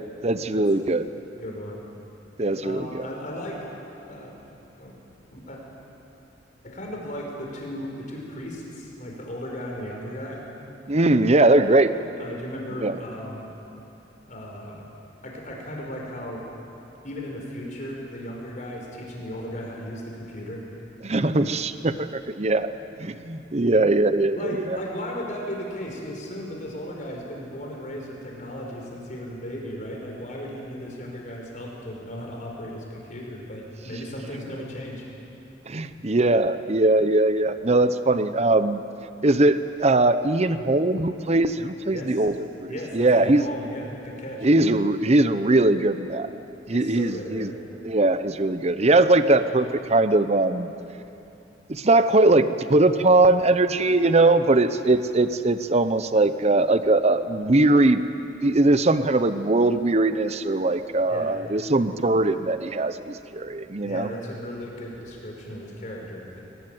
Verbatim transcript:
That's really good. You know. That's really Um, I, good. I like, uh, I, I kind of like the two the two priests, like the older guy and the younger guy. Mm, yeah, they're great. Uh, do you remember? Yeah. Um, uh, I, k- I kind of like how even in the future, the younger guy is teaching the older guy how to use the computer. I'm sure. Yeah. Yeah, yeah, yeah, Like, yeah, like, why would that be the case? You assume that this older guy has been born and raised with technology since he was a baby, right? Like, why would he need this younger guy's help to know how to operate his computer? But maybe some things never change. yeah, yeah, yeah, yeah. No, that's funny. Um, is it uh, Ian Holm who plays who plays the Yes, older priest? yes, Yeah, Ian he's Holm. Yeah, good catch. he's he's really good in that. He, He's so he's good. he's yeah, he's really good. He has like that perfect kind of um, it's not quite like put upon energy, you know, but it's it's it's it's almost like uh, like a, a weary. There's some kind of like world weariness or like uh, Yeah, there's some burden that he has that he's carrying, you yeah, know. that's a really good description of his character.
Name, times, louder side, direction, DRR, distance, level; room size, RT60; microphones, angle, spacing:
voice 1, 0.2-1.0 2.4-3.1 10.9-11.9 12.8-13.0 21.0-22.7 23.0-24.8 35.7-38.8 39.2-42.4 42.6-43.4 44.4-46.3 46.7-47.5 47.8-50.7 51.7-58.0 58.4-64.1, right 2 dB, 35° right, 11 dB, 0.8 m, -20 dB
voice 2, 1.4-1.8 2.6-3.6 4.1-4.3 4.8-4.9 5.3-5.6 6.6-10.4 12.1-13.5 14.3-14.8 15.2-16.4 17.0-20.6 23.8-35.0 41.9-42.3 42.7-44.5 46.7-47.5 61.1-61.4 63.8-66.4, equal, 45° left, -1 dB, 5.1 m, -36 dB
22.0 x 19.5 x 9.2 m, 2.8 s
head